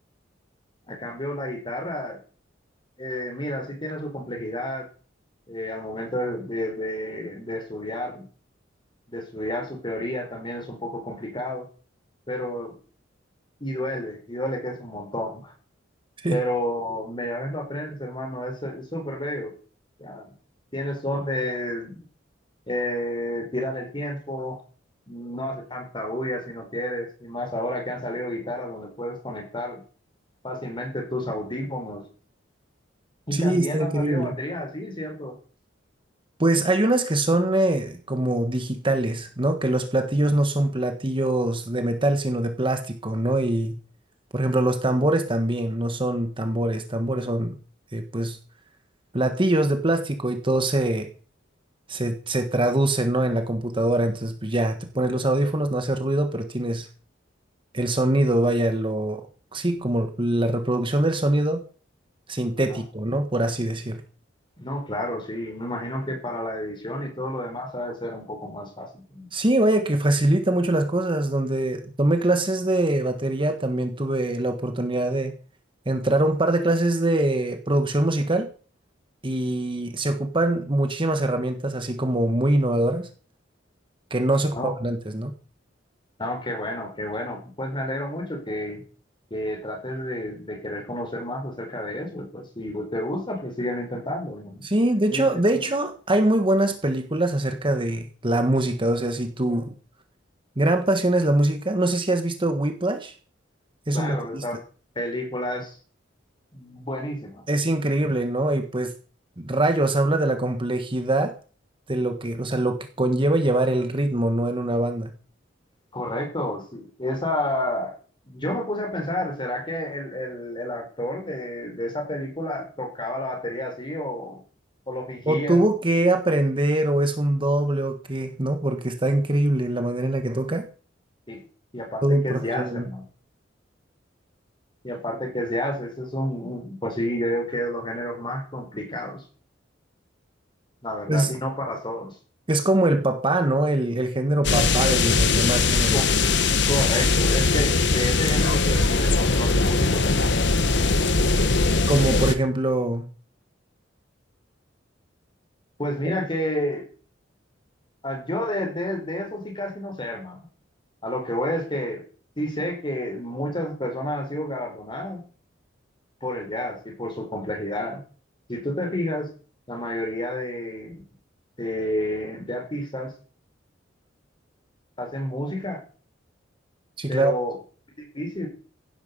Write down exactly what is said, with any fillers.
A cambio, la guitarra, eh, mira, sí tiene su complejidad eh, al momento de, de, de, de estudiar, de estudiar su teoría también es un poco complicado, pero, y duele, y duele que es un montón. Sí. Pero medianamente lo aprendes, hermano, es súper bello. Ya, tienes donde eh, tirar el tiempo, no hace tanta bulla si no quieres, y más ahora que han salido guitarras donde puedes conectar fácilmente tus audífonos. Y sí, también han salido baterías, sí, cierto. Pues hay unas que son eh, como digitales, ¿no? Que los platillos no son platillos de metal, sino de plástico, ¿no? Y, por ejemplo, los tambores también no son tambores, tambores son, eh, pues, platillos de plástico y todo se, se, se traduce, ¿no? En la computadora. Entonces, pues ya, te pones los audífonos, no hace ruido, pero tienes el sonido, vaya, lo, sí, como la reproducción del sonido sintético, ¿no? Por así decirlo. No, claro, sí. Me imagino que para la edición y todo lo demás ha de ser un poco más fácil. Sí, vaya que facilita mucho las cosas. Donde tomé clases de batería, también tuve la oportunidad de entrar a un par de clases de producción musical y se ocupan muchísimas herramientas así como muy innovadoras que no se ocupaban No, antes, ¿no? no, qué bueno, qué bueno. Pues me alegro mucho que, que trates de, de querer conocer más acerca de eso. Y pues si te gusta, pues siguen intentando, ¿no? Sí, de Sí, hecho, sí, de sí. hecho, hay muy buenas películas acerca de la música. O sea, si tu gran pasión es la música, no sé si has visto Whiplash, es un Claro, baterista. esa película es buenísima. Es increíble, ¿no? Y pues rayos, habla de la complejidad de lo que, o sea, lo que conlleva llevar el ritmo, ¿no? En una banda. Correcto, sí. Esa, yo me puse a pensar, ¿será que el, el- el actor de, de esa película tocaba la batería así o, o lo O fingía? tuvo que aprender, o es un doble, o qué, ¿no? Porque está increíble la manera en la que toca, Y, y todo aparte un que es jazz, profesional. ¿no? Y aparte que es jazz, ese es un, un- pues sí, yo creo que es de los géneros más complicados, la verdad, y Es, no para todos. es como el papá, ¿no? El, el género papá de los demás géneros. Co- Correcto, es que de ese género se descubren los, los músicos de jazz. Como por ejemplo, Pues mira que ah, yo de, de, de eso sí casi no sé, hermano. A lo que voy es que sí sé que muchas personas han sido galardonadas por el jazz y por su complejidad. Si tú te fijas, la mayoría de, de, de artistas hacen música, sí, claro. pero es difícil.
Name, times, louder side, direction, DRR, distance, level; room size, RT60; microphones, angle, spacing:
voice 1, 0.9-2.2 3.0-4.9 5.5-8.3 9.1-11.6 12.3-12.8 13.6-15.5 16.3-19.5 20.0-20.3 20.7-22.0 22.7-24.6 25.1-29.8 30.4-32.0 33.3-35.3 62.5-62.8 64.6-69.3 84.5-84.7 86.2-88.8 89.3-94.6 95.1-95.6 103.9-104.6 104.9-105.7 106.5-107.4 115.9-117.9 118.3-124.4 124.9-125.6 131.3-131.4 131.7-133.0 134.8-139.2 140.8-142.1 145.9-146.0 146.7-150.4 155.8-156.8 158.0-160.4 161.0-162.0 162.4-165.2 166.2-168.0 168.5-169.3 169.7-170.9 171.6-173.1 175.0-175.8 177.1-177.6 178.1-178.5, left 1 dB, 25° left, 4 dB, 5.2 m, -30 dB
voice 2, 33.3-34.3 36.4-43.8 44.3-47.5 47.9-48.4 49.1-51.1 51.9-56.9 57.7-59.2 59.5-61.6 62.3-64.0 69.3-75.3 75.8-78.5 79.2-83.1 84.1-85.3 94.6-99.7 100.6-103.1 103.9-104.4 107.5-108.9 109.4-111.3 111.9-115.1 125.3-130.7 132.0-132.9 141.1-141.3 142.5-146.0 151.9-153.1 177.0-177.3, right 1 dB, 25° right, 7 dB, 1.6 m, -23 dB
sound 1, 144.4-152.3, left 3 dB, 65° left, 1.4 m, -21 dB
16.0 x 12.0 x 5.6 m, 0.40 s
head